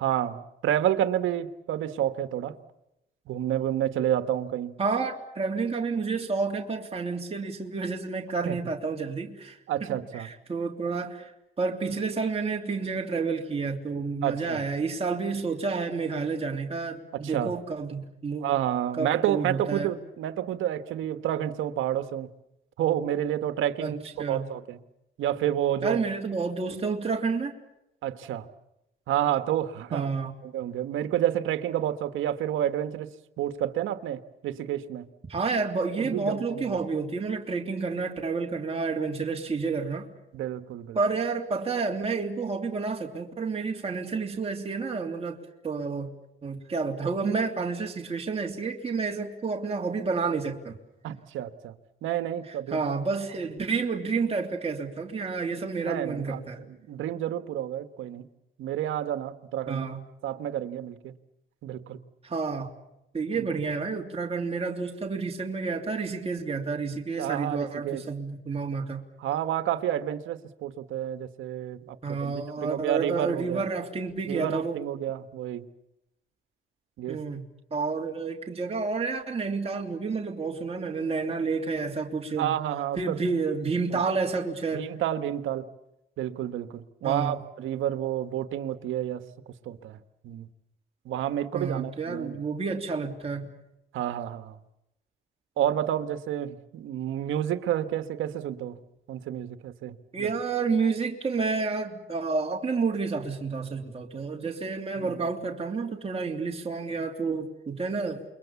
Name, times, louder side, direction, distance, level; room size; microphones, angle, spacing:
voice 1, 0.0-2.6 3.3-4.7 8.5-8.6 9.7-10.3 14.2-14.6 17.1-17.5 18.4-22.3 22.8-24.0 24.3-24.8 25.2-26.0 28.0-28.5 29.1-30.1 30.4-33.1 33.4-35.0 36.0-36.8 40.3-41.0 51.0-51.7 52.0-52.9 55.8-56.4 56.9-58.3 58.6-59.9 60.2-61.1 61.6-62.0 63.3-63.5 67.2-68.0 69.2-73.6 74.3-75.6 77.0-77.2 82.4-83.2 83.9-84.0 84.7-85.7 86.2-89.2 89.6-90.0 90.2-90.5 91.0-92.4 93.9-94.6 95.6-98.8 99.1-100.3 105.0-105.2, right 11 dB, 85° right, 1.5 m, -29 dB
voice 2, 4.8-9.6 10.1-11.3 11.6-18.5 19.0-19.9 23.8-23.9 24.2-24.5 25.8-27.5 29.9-30.3 35.3-40.1 40.9-45.4 45.6-46.1 46.4-50.8 52.7-56.6 59.7-60.0 62.2-62.7 63.1-69.0 72.0-74.8 77.1-77.4 77.7-82.5 83.0-84.8 87.0-87.4 91.5-93.5 100.1-108.2, right 4 dB, 30° right, 3.0 m, -30 dB
28.5 x 23.0 x 7.2 m
cardioid pair, 90°, 20 cm